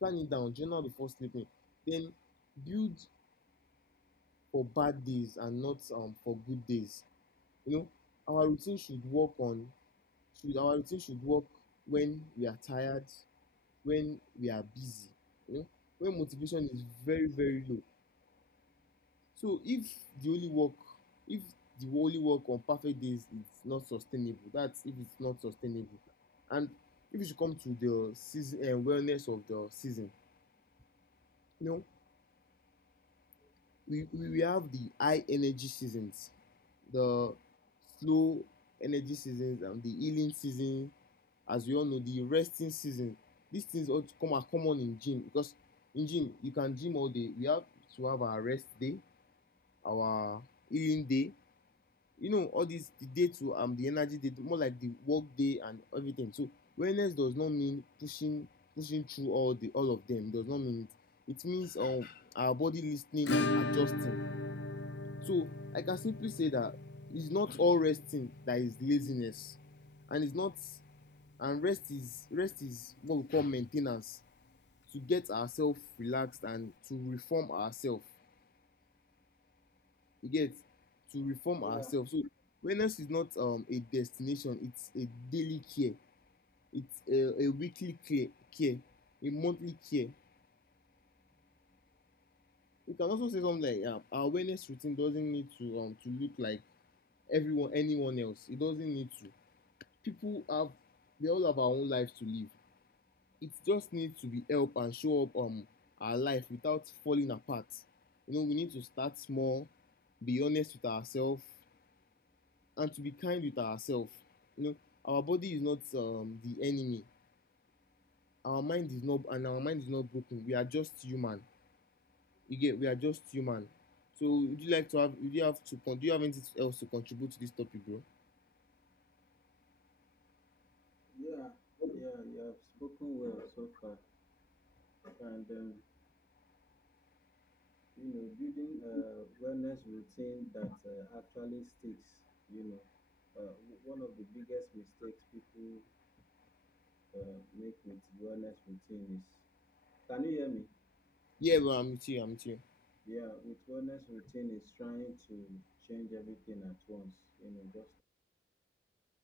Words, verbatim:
plan it down, journal before sleeping. Then build for bad days and not um for good days. You know, our routine should work on should our routine should work when we are tired, when we are busy, you know, when motivation is very, very low. So if the only work if the only work on perfect days is not sustainable, that's if it's not sustainable. And if you should come to the season uh, wellness of the season, you know, we, we we have the high energy seasons, the slow energy seasons, and the healing season. As we all know, the resting season. These things all come are common in gym, because in gym you can gym all day. We have to have our rest day, our healing day. You know, all these the day to um the energy day, more like the work day and everything. So wellness does not mean pushing pushing through all the all of them. It does not mean it. It means um our body listening and adjusting. So I can simply say that it's not all resting that is laziness, and it's not and rest is rest is what we call maintenance, to get ourselves relaxed and to reform ourselves. You get, to reform ourselves. So wellness is not um a destination; it's a daily care. It's a, a weekly care, care, a monthly care. You can also say something like, um, our wellness routine doesn't need to um to look like everyone anyone else. It doesn't need to. People have we all have our own lives to live. It just needs to be help and show up um our life without falling apart. You know, we need to start small, be honest with ourselves, and to be kind with ourselves. You know, our body is not um the enemy. Our mind is not, and our mind is not broken. We are just human. You get, we are just human. So would you like to have would you have to do you have anything else to contribute to this topic, bro? Yeah, yeah, you have spoken well so far. And um, you know, building a wellness routine that uh, actually sticks. You know, uh, w- one of the biggest mistakes people uh, make with wellness routine is. Can you hear me? Yeah, bro, I'm with you. I'm with you. Yeah, with wellness routine is trying to change everything at once. You know, just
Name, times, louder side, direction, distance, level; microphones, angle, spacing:
voice 1, 0.0-1.5 1.9-2.1 2.6-3.1 4.5-7.0 7.7-7.9 8.3-9.7 10.4-11.5 11.9-13.2 13.8-15.1 15.5-15.7 16.0-17.8 19.4-20.9 21.3-21.5 21.8-25.9 26.5-26.8 27.1-30.1 31.6-31.8 33.9-36.3 36.9-37.4 38.0-38.5 38.8-40.9 41.5-43.2 43.5-45.5 45.9-47.7 48.0-49.0 49.8-50.4 50.7-51.3 52.2-56.5 56.8-58.5 58.8-60.9 61.3-64.2 65.3-66.8 67.1-69.6 70.1-70.7 71.4-74.2 74.9-78.0 80.2-80.6 81.1-82.3 82.6-86.0 86.7-88.8 89.2-90.1 92.9-96.6 97.3-99.3 100.0-100.7 101.2-102.5 103.4-105.7 106.0-107.8 108.3-109.7 110.2-111.4 112.8-114.1 114.6-114.8 115.0-117.0 118.4-121.4 122.5-123.7 124.2-128.0 131.8-132.0 138.9-139.0 151.4-152.6, left 3 dB, 50° left, 0.5 m, -34 dB
Acoustic guitar / Strum, 63.3-71.9 72.1-72.2 72.5-72.6 73.0-73.1 75.1-75.2 76.3-76.4, left 2 dB, 85° left, 1.1 m, -39 dB
voice 2, 81.6-82.0 131.1-131.6 131.9-134.0 135.0-135.8 138.0-142.2 142.5-142.8 143.3-145.8 147.1-149.4 150.1-150.7 153.1-158.0, equal, 20° left, 2.7 m, -45 dB
head